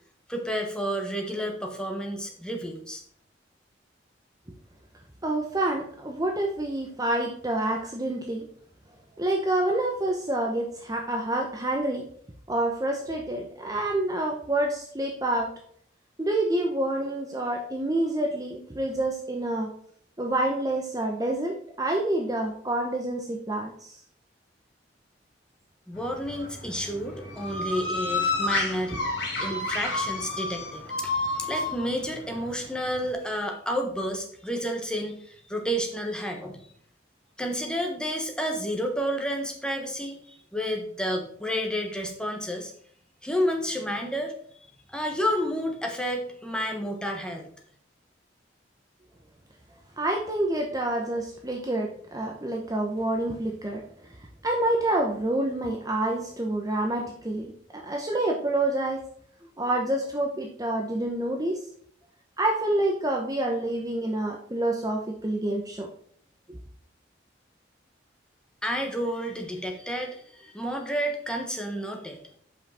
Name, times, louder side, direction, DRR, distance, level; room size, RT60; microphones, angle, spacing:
voice 1, 0.3-3.0 25.9-29.0 29.4-36.6 37.4-42.7 43.2-44.3 44.9-47.5 68.6-72.2, equal, 5° left, 2 dB, 1.2 m, -30 dB
voice 2, 5.2-8.4 9.2-12.0 12.5-15.5 16.2-19.7 20.2-23.7 50.0-53.8 54.4-59.0 59.6-61.6 62.4-65.9, right 1 dB, 20° right, 1 dB, 0.7 m, -27 dB
sound 1, 25.9-33.1, left 2 dB, 70° left, 3.1 m, -31 dB
7.6 x 5.6 x 4.2 m, 0.62 s
head